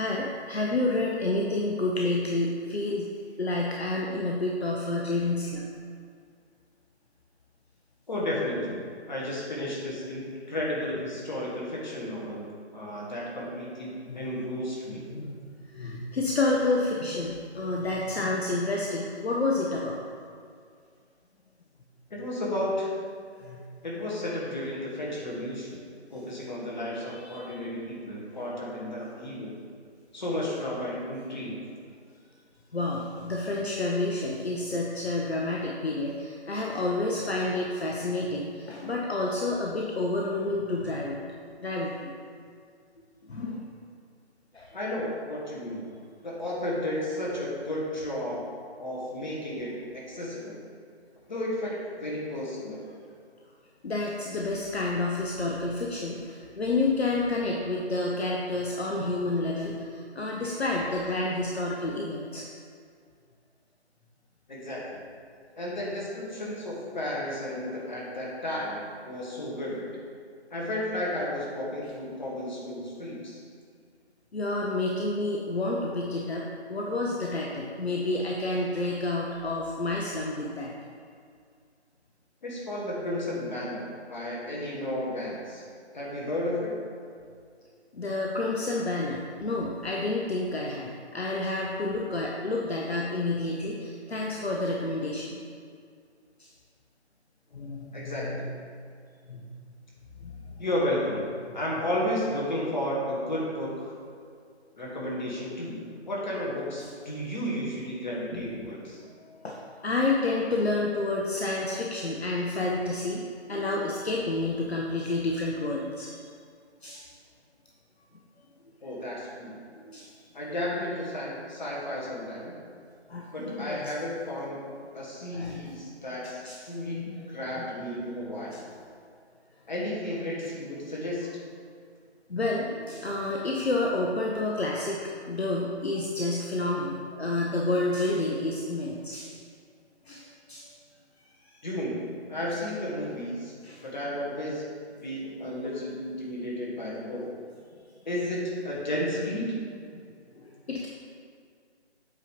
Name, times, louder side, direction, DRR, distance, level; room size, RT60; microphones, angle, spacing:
voice 1, 0.0-3.1 3.4-5.7 14.1-14.2 15.1-20.0 23.4-23.6 26.9-27.0 27.3-27.6 32.7-41.2 41.6-42.1 43.3-43.7 44.5-44.7 53.8-62.4 74.3-80.7 87.9-95.4 97.5-98.4 99.3-99.4 100.2-100.6 108.3-108.4 109.2-116.2 116.8-117.1 119.8-120.1 123.1-123.9 125.3-125.6 126.4-126.6 127.1-127.2 127.6-127.7 128.5-128.6 132.3-139.4 140.1-140.7 143.6-143.8 150.4-150.9, left 2 dB, 65° left, -2 dB, 0.8 m, -29 dB
voice 2, 8.1-12.5 12.7-13.9 14.1-15.0 22.1-22.9 23.8-25.8 26.1-29.5 30.1-31.6 44.7-45.9 46.2-48.4 48.8-50.6 51.3-52.8 64.5-65.0 65.6-69.9 70.5-73.4 82.4-85.6 85.9-86.7 97.9-98.5 100.6-101.2 101.5-103.9 104.8-105.8 106.1-109.0 118.8-119.6 120.3-122.5 123.3-124.6 124.9-128.6 129.7-131.4 141.6-142.0 142.3-143.5 143.8-144.7 145.0-147.2 148.0-149.6, left 1 dB, 40° left, -5 dB, 1.6 m, -33 dB
8.0 x 3.0 x 5.1 m, 2.2 s
figure-of-eight pair, 160°, 34 cm